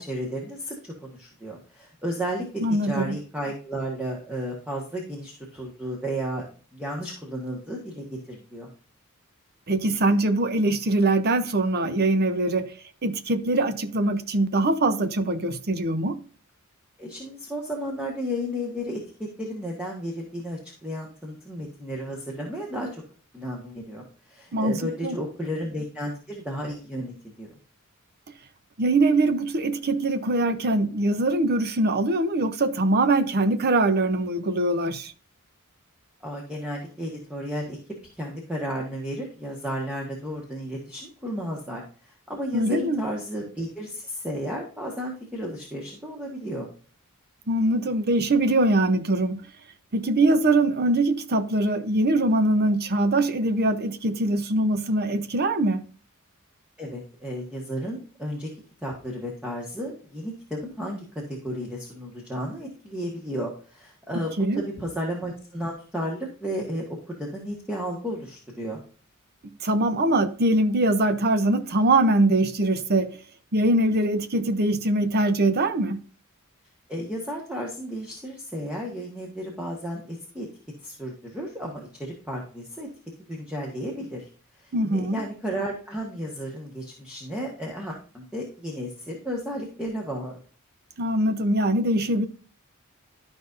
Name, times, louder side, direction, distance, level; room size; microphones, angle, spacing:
voice 1, 0.0-6.5 6.7-8.7 17.0-23.0 23.3-27.5 36.2-37.8 38.1-46.7 56.8-58.5 58.8-68.8 76.9-80.5 80.8-82.9 83.3-84.3 84.6-90.4, equal, 5° right, 1.5 m, -33 dB
voice 2, 2.6-3.2 9.7-12.7 13.0-16.2 24.5-25.2 28.8-35.1 42.5-43.0 47.5-49.4 49.9-55.8 64.1-64.6 69.6-73.2 73.5-76.0 84.7-85.2 91.0-92.3, right 2 dB, 50° right, 0.8 m, -22 dB
12.5 x 5.3 x 2.6 m
head